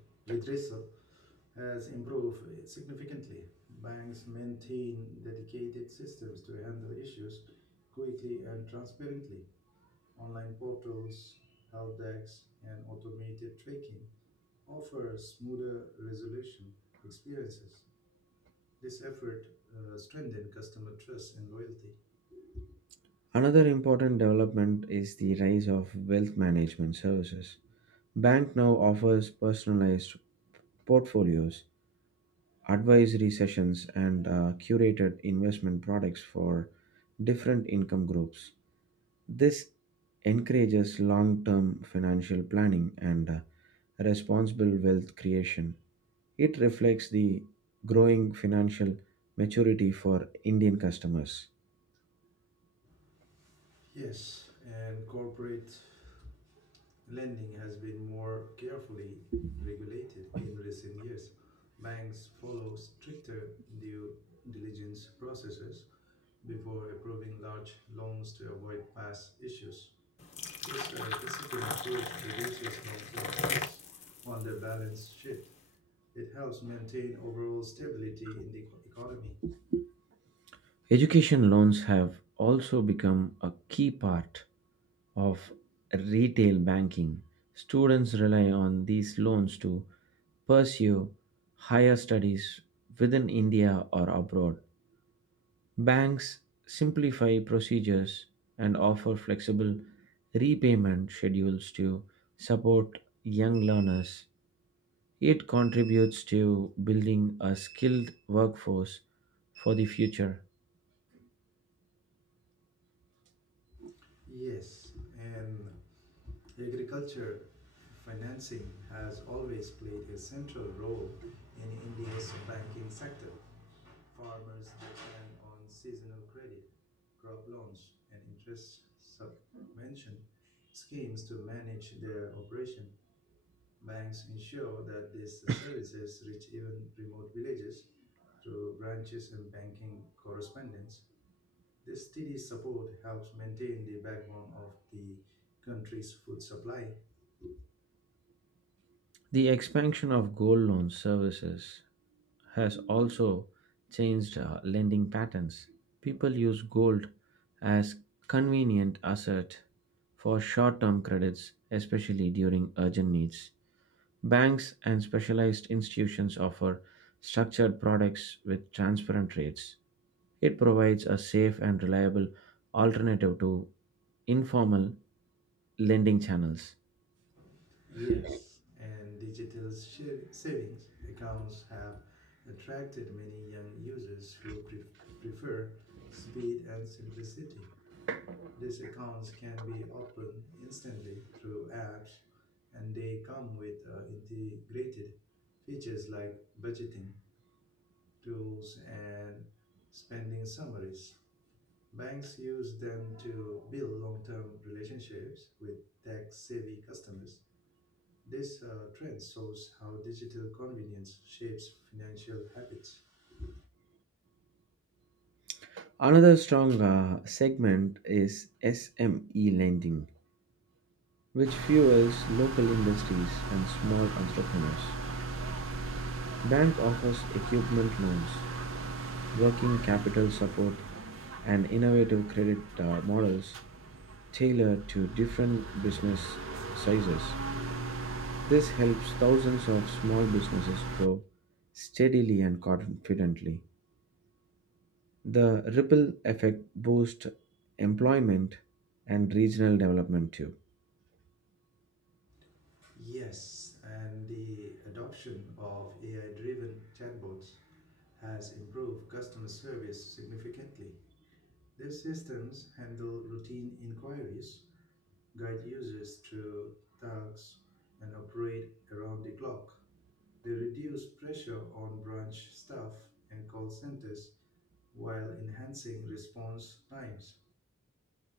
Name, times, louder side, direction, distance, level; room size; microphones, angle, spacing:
voice 1, 0.0-7.6 7.9-9.5 10.2-11.4 11.7-14.1 14.7-16.7 17.0-17.8 18.8-22.0 22.3-22.6 52.8-59.3 59.6-69.9 70.6-75.5 76.1-79.4 113.8-126.7 127.2-129.4 129.7-130.2 130.7-132.9 133.8-138.1 138.4-141.0 141.8-145.2 145.6-147.0 147.4-147.6 177.4-187.7 188.6-192.2 192.7-195.1 195.7-197.2 198.2-199.5 199.9-201.2 201.9-207.4 208.3-213.6 252.4-261.5 261.8-264.7 265.3-267.6 268.0-269.8 270.4-274.3 274.9-277.4, left 1 dB, 15° right, 3.6 m, -43 dB
voice 2, 23.3-27.6 28.2-30.2 30.9-31.6 32.6-36.7 37.2-38.5 39.3-39.7 40.2-43.4 44.0-45.7 46.4-47.5 47.8-49.0 49.4-51.5 59.3-59.4 60.3-60.5 79.4-79.9 80.9-84.4 85.2-85.6 85.9-87.2 87.7-89.8 90.5-91.1 91.6-92.6 93.0-94.6 95.8-96.4 96.7-98.2 98.6-99.9 100.3-102.0 102.4-102.9 103.2-104.2 105.2-109.0 109.6-110.4 113.8-113.9 135.5-135.7 149.3-151.8 152.5-153.4 153.9-155.7 156.0-157.1 157.6-158.0 158.3-159.6 160.2-163.5 164.2-166.8 167.2-169.7 170.4-172.3 172.7-173.7 174.3-175.0 175.8-176.7 178.1-178.4 184.5-184.6 186.1-186.3 188.0-188.5 215.5-220.0 221.3-225.0 226.4-228.4 229.3-230.9 231.4-233.6 234.3-236.4 236.7-237.4 238.4-241.2 241.8-243.6 245.2-247.3 247.8-248.6 249.1-250.5, right 5 dB, 60° right, 0.3 m, -27 dB
sound 1, 70.2-75.5, left 4 dB, 35° left, 1.0 m, -38 dB
sound 2, 221.4-241.1, right 3 dB, 85° right, 0.8 m, -37 dB
7.9 x 3.1 x 4.2 m
head